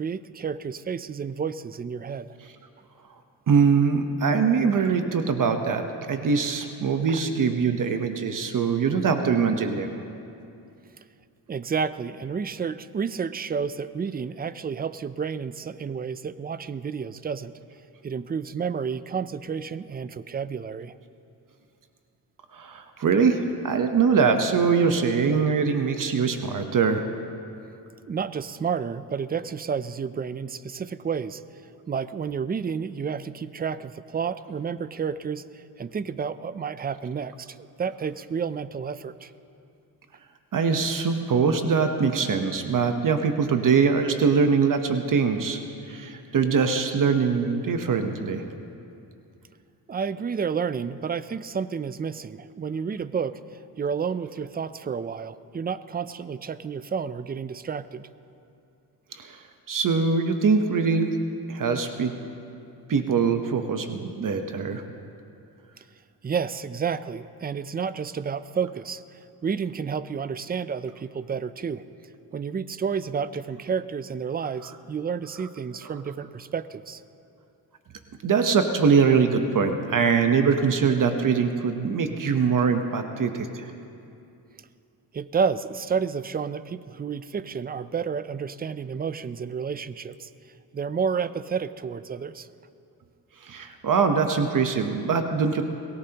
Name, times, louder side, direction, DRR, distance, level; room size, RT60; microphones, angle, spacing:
voice 1, 0.0-2.3 7.1-7.2 11.5-17.5 18.0-21.0 28.1-31.4 31.9-39.3 49.9-58.1 65.8-65.9 66.2-69.0 69.4-71.8 72.3-77.0 85.1-90.3 90.7-92.5, right 6 dB, 25° right, 14 dB, 0.4 m, -30 dB
voice 2, 3.5-9.9 22.5-27.0 40.5-45.6 45.9-48.4 59.1-59.4 59.7-61.1 61.5-62.1 62.9-64.8 78.2-83.7 93.4-95.6, right 5 dB, 50° right, 6 dB, 1.0 m, -23 dB
22.5 x 18.0 x 2.9 m, 2.7 s
cardioid pair, 100°, 40 cm